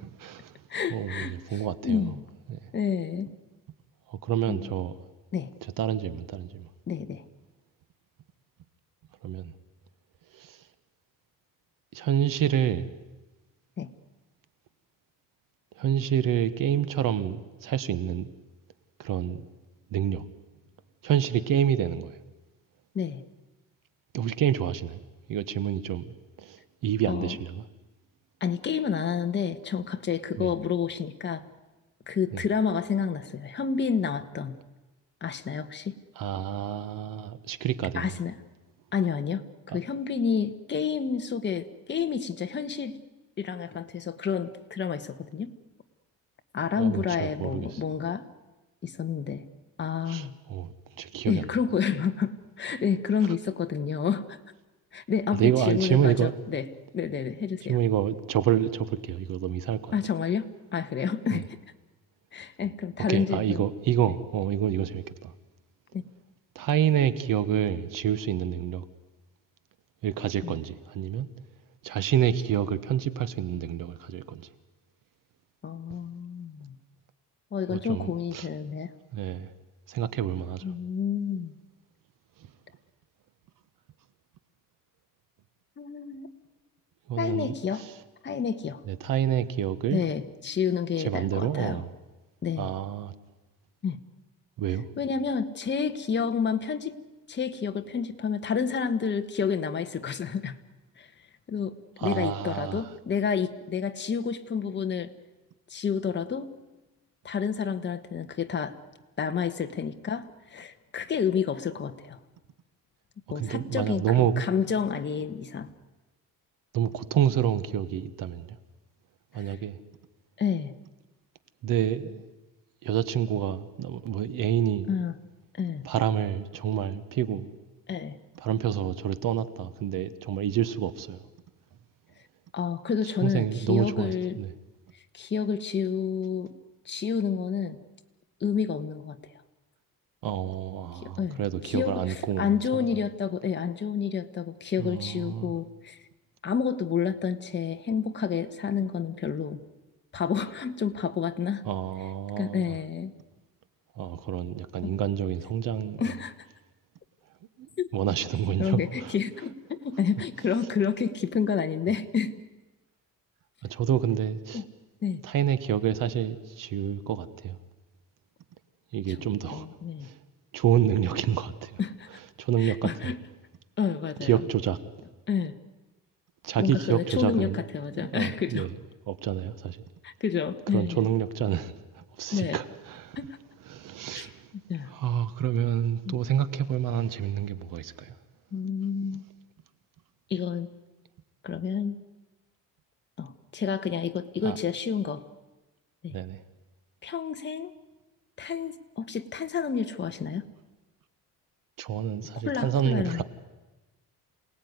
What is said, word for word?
어, 본 것 같아요. 음. 네. 네. 어, 그러면 저, 네. 저 다른 질문, 다른 질문. 네, 네. 그러면 현실을 네. 현실을 게임처럼 살 수 있는 그런 능력. 현실이 게임이 되는 거예요. 네. 혹시 게임 좋아하시나요? 이거 질문이 좀 이입이 안 어, 되시려나? 아니, 게임은 안 하는데, 전 갑자기 그거 네. 물어보시니까 그 네. 드라마가 생각났어요. 현빈 나왔던, 아시나요, 혹시? 아, 시크릿 가든. 아시나요? 아니요, 아니요. 그 아, 현빈이 게임 속에, 게임이 진짜 현실이랑 약간 돼서 그런 드라마 있었거든요. 어, 그럼 잘 아람브라에 뭐, 뭐- 모르겠어요. 뭔가 있었는데, 아, 어, 제 기억이 네, 안 그런 나요. 거예요. 네, 그런 게 있었거든요. 네, 근데 아무튼 이거, 아니, 질문을 질문 이거, 마저, 네, 네, 네, 네, 해주세요. 질문 이거 접을, 접을게요. 이거 너무 이상할 것 아, 같아요. 정말요? 아, 그래요? 네. 네, 그럼 다른 오케이. 아, 질문. 이거, 이거, 네, 어, 이거, 이거 재밌겠다. 네. 타인의 기억을 지울 수 있는 능력을 가질 네. 건지, 아니면 자신의 기억을 편집할 수 있는 능력을 가질 건지. 어, 어, 이건 이거 좀 좀, 고민이 되는데요. 네, 생각해 볼 만하죠. 음, 타인의 이거는, 기억? 타인의 기억. 네, 타인의 기억을 네, 지우는 게 제 나을 것 맘대로, 같아요. 어, 네. 아, 네. 왜요? 왜냐면 제 기억만 편집, 제 기억을 편집하면 다른 사람들 기억에 남아있을 거잖아요. 그래서 내가 아, 있더라도, 내가, 이, 내가 지우고 싶은 부분을 지우더라도 다른 사람들한테는 그게 다 남아있을 테니까 크게 의미가 없을 것 같아요. 어, 뭐 근데 만약 사적인 그 너무, 감정 아닌 이상. 너무 고통스러운 기억이 있다면요? 만약에 네. 내 여자친구가, 너무- 뭐 애인이 응, 네. 바람을 정말 피고 네. 바람 펴서 저를 떠났다. 근데 정말 잊을 수가 없어요. 아, 그래도 저는 평생 너무 좋아했어. 기억을, 네. 기억을 지우, 지우는 거는 의미가 없는 것 같아요. 기, 어, 아, 네. 그래도 기억을 기억을, 안 안고 좋은 살아가는. 일이었다고, 네, 안 좋은 일이었다고 기억을 어, 지우고 아무것도 몰랐던 채 행복하게 사는 거는 별로 바보, 좀 바보 같나? 그러니까, 어, 네. 어, 그런 약간 인간적인 성장을 원하시는군요. 그런데, 기- 아니, 그런, 그렇게 깊은 건 아닌데. 아, 저도 근데 네. 타인의 기억을 사실 지울 것 같아요. 이게 좀 더 저, 네. 좋은 능력인 것 같아요. 초능력 같은 어, 기억 맞아요. 조작. 네. 자기 뭔가 기억 그런 초능력 조작은 같아요, 맞아. 어, 그죠? 네, 없잖아요, 사실. 그죠? 그런 네. 초능력자는 없으니까. 네. 네. 아, 그러면 또 생각해 볼 만한 재밌는 게 뭐가 있을까요? 음, 이건, 그러면, 어, 제가 그냥 이거, 이거 아, 진짜 쉬운 거. 네. 네네. 평생 탄, 혹시 탄산음료 좋아하시나요? 저는 사실 콜라, 콜라 탄산음료 이런 별로 거.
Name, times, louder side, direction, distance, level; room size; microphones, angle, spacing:
voice 1, 0.2-0.6 0.9-2.0 2.5-2.6 4.1-4.9 5.8-6.7 9.2-9.5 10.3-10.6 11.9-12.9 15.8-18.3 19.0-19.4 19.9-20.2 21.0-22.2 24.1-25.0 25.3-27.6 30.4-30.5 32.3-32.4 36.2-38.1 39.7-39.8 46.8-47.0 47.4-47.8 50.0-51.4 55.3-56.3 57.7-59.9 61.3-61.4 63.1-65.3 66.5-68.8 70.0-71.3 71.8-74.5 77.7-78.5 79.1-79.5 79.9-80.6 87.1-87.5 88.9-90.0 91.0-91.9 92.6-93.1 94.6-94.8 102.0-102.8 113.3-114.4 116.7-118.5 119.3-119.7 121.6-122.2 122.8-124.9 125.8-127.5 128.3-131.2 133.2-134.5 140.2-142.8 144.8-145.5 151.6-152.8 154.0-156.1 157.6-157.7 157.9-159.1 163.7-164.7 165.2-167.6 168.9-169.7 170.0-170.1 170.5-171.8 172.4-173.1 174.2-174.8 176.4-177.6 177.9-178.7 179.1-179.8 180.7-183.2 183.7-184.5 184.9-188.1 194.4-194.6 196.1-196.4 201.8-203.2, right 10 dB, 65° right, 1.3 m, -28 dB
voice 2, 0.7-2.2 2.7-3.3 4.5-4.7 5.3-5.5 6.9-7.2 13.8-13.9 22.9-23.2 27.1-27.4 28.4-31.4 32.1-34.5 35.2-35.9 37.9-38.3 38.9-43.0 43.4-45.5 46.5-48.3 48.8-49.5 49.8-50.3 51.3-54.4 54.9-56.7 56.9-57.8 59.9-61.5 62.3-63.6 65.9-66.0 70.4-70.6 75.6-76.7 77.5-78.9 80.6-81.5 85.8-86.3 87.2-87.9 88.2-88.8 89.9-91.8 92.4-92.7 93.8-94.0 95.0-96.9 97.3-100.6 101.0-101.1 101.5-101.7 102.0-105.1 105.7-106.5 107.2-108.8 109.2-112.2 113.3-115.7 119.5-119.6 120.4-120.7 124.9-125.1 125.6-125.8 127.9-128.2 132.5-134.4 135.1-136.5 136.8-137.8 138.4-139.2 141.0-141.4 141.6-146.0 146.4-149.6 150.1-151.6 152.4-153.1 154.8-154.9 156.0-156.3 157.8-157.9 158.6-162.3 164.5-164.7 165.0-165.2 169.5-170.1 171.8-172.1 172.6-173.2 173.8-174.4 175.3-175.5 176.6-178.7 180.0-181.1 182.3-182.6 183.2-183.4 184.1-184.9 186.0-186.2 188.5-189.2 190.3-190.7 191.4-192.0 193.2-195.2 196.0-196.2 197.0-197.7 198.4-200.5 202.4-203.2, left 7 dB, 30° left, 1.3 m, -29 dB
27.5 x 18.0 x 9.6 m
cardioid pair, 150°, 36 cm